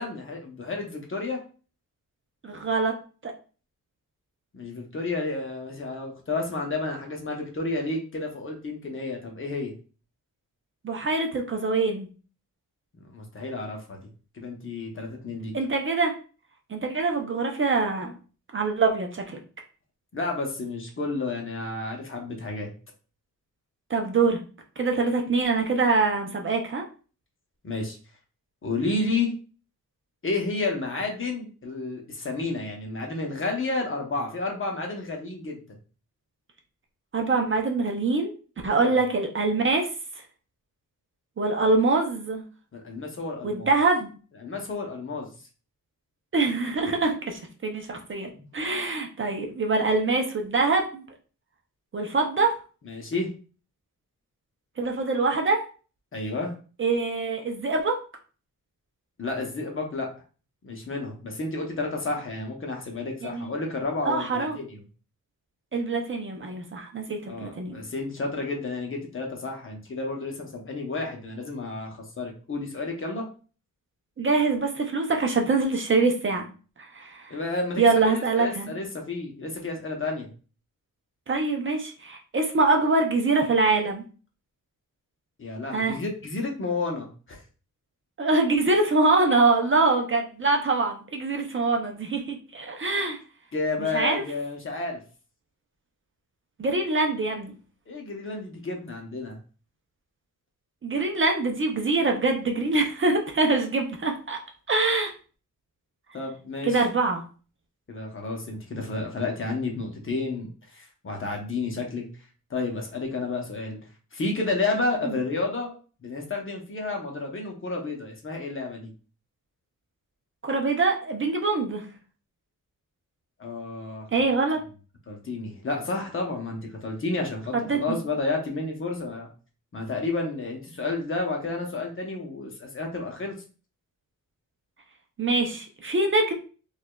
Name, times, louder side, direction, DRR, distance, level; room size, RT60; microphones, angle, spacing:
voice 1, 0.0-1.4 4.5-9.7 13.0-14.1 14.3-15.5 20.1-22.7 27.6-28.0 28.6-29.3 30.2-35.8 38.8-38.9 42.7-43.7 44.4-45.3 48.3-48.5 52.8-53.3 56.1-56.5 59.2-60.1 60.6-64.8 67.3-73.2 77.3-80.3 85.4-87.4 93.5-95.0 97.9-99.4 106.1-106.8 107.9-112.0 112.5-113.8 114.1-115.7 116.0-118.9 123.4-124.1 125.1-129.3 129.7-133.3, left 3 dB, 40° left, 1 dB, 0.8 m, -31 dB
voice 2, 2.4-2.9 3.2-3.3 10.8-12.1 15.5-16.1 16.7-18.1 18.5-19.4 23.9-24.4 24.8-26.8 37.1-38.3 38.6-39.9 41.4-42.4 43.4-44.1 46.3-51.0 51.9-52.5 54.8-55.6 56.8-58.0 63.2-63.5 64.1-64.5 65.7-67.8 74.2-76.4 76.9-77.3 77.8-78.7 81.3-84.0 85.7-86.0 88.2-93.2 93.9-94.2 96.6-97.5 100.8-104.4 104.7-105.1 106.6-107.2 120.4-121.8 124.1-124.6 127.5-128.0 135.2-136.3, right 3 dB, 40° right, 3 dB, 0.5 m, -24 dB
4.7 x 2.4 x 2.2 m, 0.37 s
wide cardioid pair, 155°, 33 cm